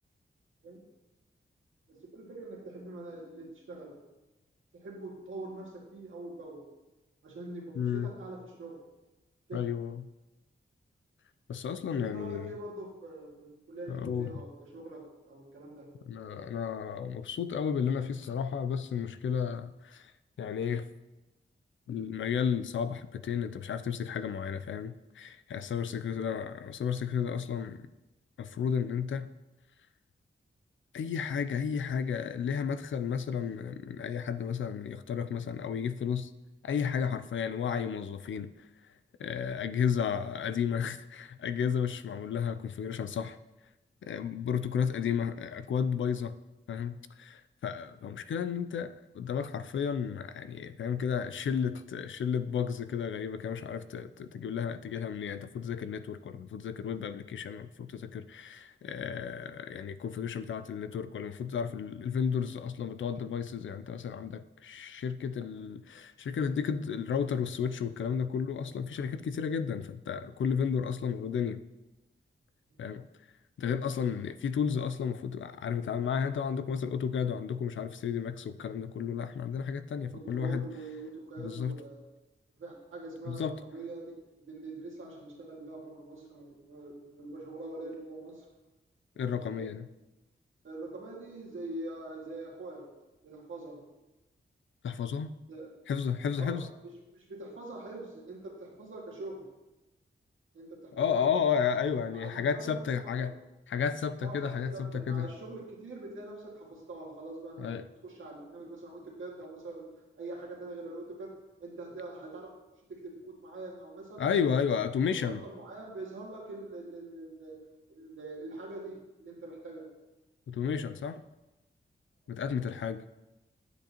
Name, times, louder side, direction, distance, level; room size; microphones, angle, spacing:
voice 1, 1.9-4.0 4.7-6.6 7.2-8.8 9.5-9.7 12.0-15.9 25.9-26.1 39.7-39.9 80.0-82.0 82.6-84.0 84.3-88.4 89.1-89.8 90.6-92.9 93.2-93.8 95.5-95.7 96.4-99.4 100.5-101.2 102.1-103.3 104.2-107.7 108.0-109.9 110.2-111.3 111.6-114.3 115.1-117.6 117.9-119.9, right 2 dB, 85° right, 2.0 m, -44 dB
voice 2, 7.8-8.1 9.5-10.0 11.5-12.5 13.9-14.3 16.1-20.1 20.4-20.9 21.9-27.8 28.4-29.3 30.9-36.3 36.6-38.5 39.2-43.4 44.0-46.3 46.7-71.6 72.8-73.1 73.6-80.7 81.4-81.8 83.3-83.6 89.2-89.9 94.8-95.3 95.9-96.7 101.0-103.3 103.7-105.3 107.6-107.8 114.2-115.4 120.5-121.2 122.3-123.1, left 7 dB, 75° left, 0.4 m, -32 dB
9.0 x 7.9 x 2.9 m
wide cardioid pair, 145°, 20 cm